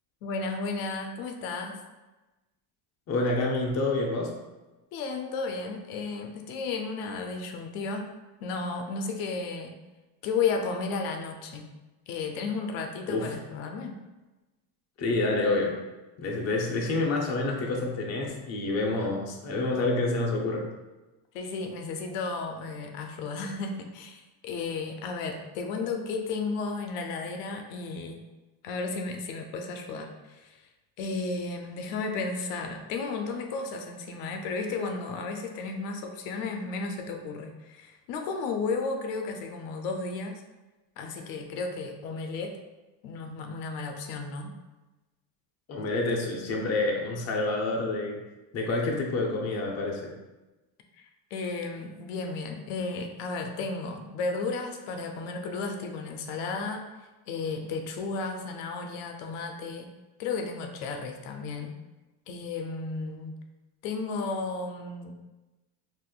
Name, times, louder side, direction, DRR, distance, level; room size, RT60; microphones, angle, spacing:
voice 1, 0.2-1.8 4.9-8.1 8.4-9.7 10.2-11.7 12.1-14.0 21.3-28.2 28.6-30.7 31.0-40.4 41.0-42.6 43.0-44.5 51.0-51.1 51.3-56.8 57.3-59.9 60.2-61.7 62.3-63.3 63.8-65.1, left 4 dB, 75° left, 4 dB, 0.6 m, -33 dB
voice 2, 3.1-4.4 13.1-13.4 15.0-15.8 16.2-20.7 45.7-48.2 48.5-50.2, left 2 dB, 35° left, 0 dB, 0.6 m, -28 dB
3.5 x 2.6 x 2.3 m, 1.1 s
supercardioid pair, 120°, 48 cm